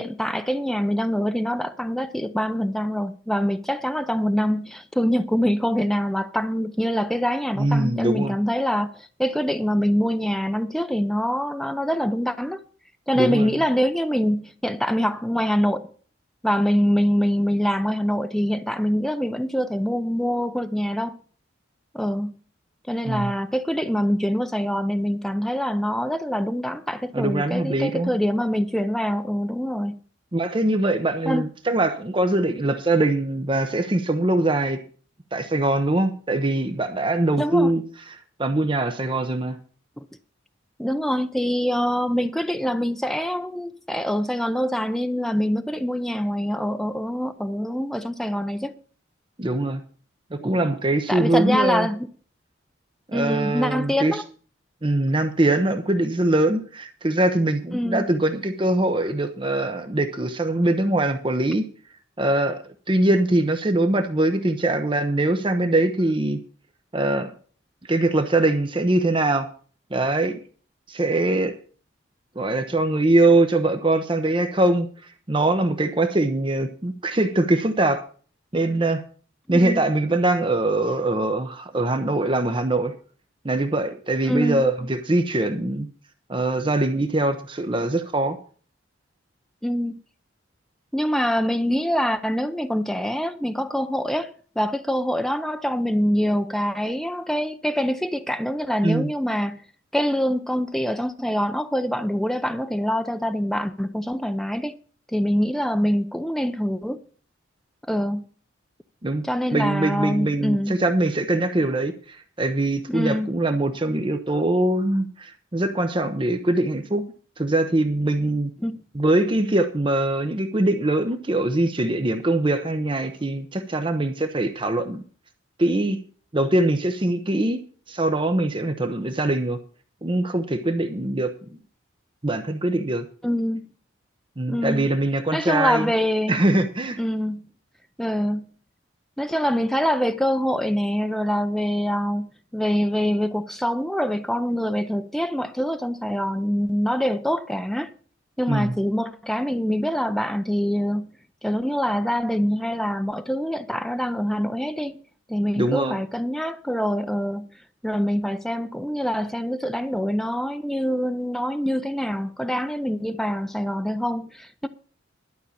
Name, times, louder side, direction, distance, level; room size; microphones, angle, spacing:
voice 1, 0.0-12.6 13.1-15.9 16.4-21.2 21.9-22.3 22.9-29.9 31.3-31.5 37.4-37.7 40.8-48.8 50.4-50.6 51.1-52.1 53.1-54.3 57.7-58.1 79.5-79.8 84.3-84.6 89.6-89.9 90.9-99.6 99.9-104.8 105.1-107.0 107.9-108.2 109.2-110.8 112.9-113.3 118.6-118.8 133.2-133.6 134.5-134.9 135.3-136.4 137.0-137.5 138.0-138.5 139.2-147.9 148.4-151.1 151.4-155.0 155.3-157.4 157.8-164.7, equal, ahead, 0.4 m, -24 dB
voice 2, 7.6-8.4 13.2-13.6 23.1-23.3 27.1-28.1 30.3-34.8 35.3-39.6 49.4-49.8 50.4-51.9 53.1-54.2 54.8-61.6 62.2-66.4 66.9-67.3 67.8-69.5 69.9-70.4 70.9-71.5 72.4-78.0 78.5-79.0 79.5-82.9 83.4-85.9 86.3-88.4 98.8-99.1 109.0-109.2 109.5-117.0 117.4-118.5 118.9-125.0 125.6-126.0 126.3-127.6 127.9-129.6 130.0-131.3 132.2-133.0 134.4-135.9 136.3-137.0 148.5-148.7 155.6-156.0, right 2 dB, 25° right, 0.8 m, -22 dB
12.0 x 5.5 x 8.5 m
head